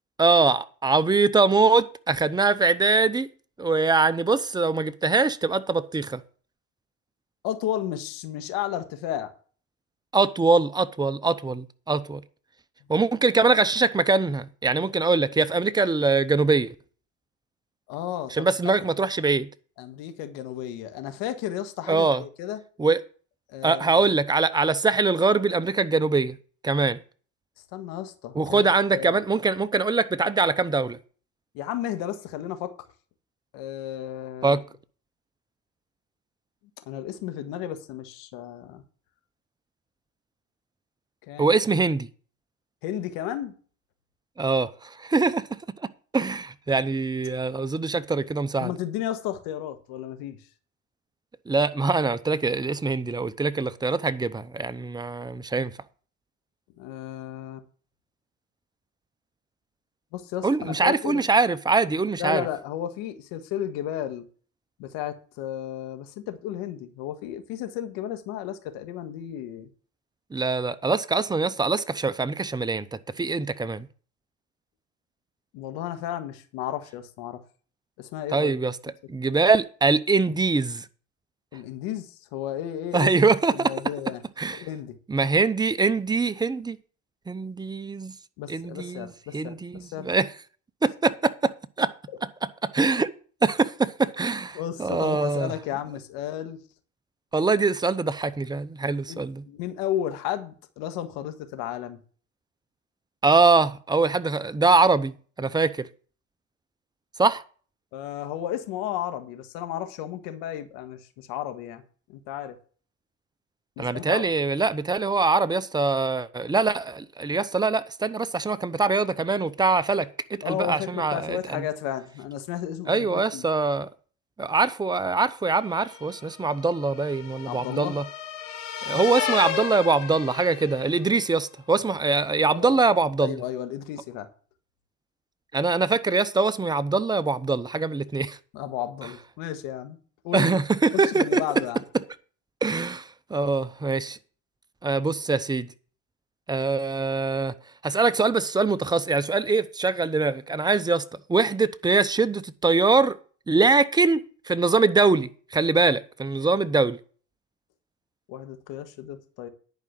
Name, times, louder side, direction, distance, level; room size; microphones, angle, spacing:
voice 1, 0.2-3.3 3.6-6.2 10.1-12.2 12.9-16.7 18.3-19.5 21.9-22.2 22.8-23.0 23.6-26.4 26.6-27.0 28.3-31.0 34.4-34.6 41.4-42.1 44.4-45.5 46.1-48.7 51.5-55.7 60.4-62.5 70.3-72.9 73.2-73.9 78.3-78.8 79.1-80.8 82.9-83.7 84.4-84.7 85.1-86.8 87.3-88.1 88.5-90.3 90.8-91.9 92.6-93.1 93.4-95.5 97.3-99.4 103.2-105.9 107.2-107.4 113.8-121.6 122.9-123.9 124.4-128.0 128.9-133.4 135.5-138.4 140.3-141.4 142.6-144.2 144.8-145.7 146.5-147.5 147.8-151.0 151.3-153.2 153.5-157.0, right 3 dB, 10° right, 0.7 m, -23 dB
voice 2, 7.4-9.3 17.9-18.7 19.8-22.6 23.5-24.1 27.7-29.2 31.5-32.7 33.5-34.6 36.9-38.8 41.3-41.5 42.8-43.5 48.6-50.4 56.8-57.6 60.1-61.2 62.2-64.2 64.8-69.7 75.5-77.4 78.0-78.6 81.5-83.3 83.5-84.2 84.5-85.0 88.4-90.1 94.5-96.6 99.1-102.0 107.9-111.8 112.1-112.6 113.8-114.3 120.4-123.5 127.5-127.9 132.5-132.8 133.2-134.3 138.5-140.0 140.2-140.6 140.9-141.8 158.3-159.5, left 11 dB, 70° left, 1.6 m, -33 dB
sound 1, 125.7-131.1, left 9 dB, 90° left, 2.0 m, -33 dB
10.5 x 4.8 x 8.0 m
hypercardioid pair, 80°, 36 cm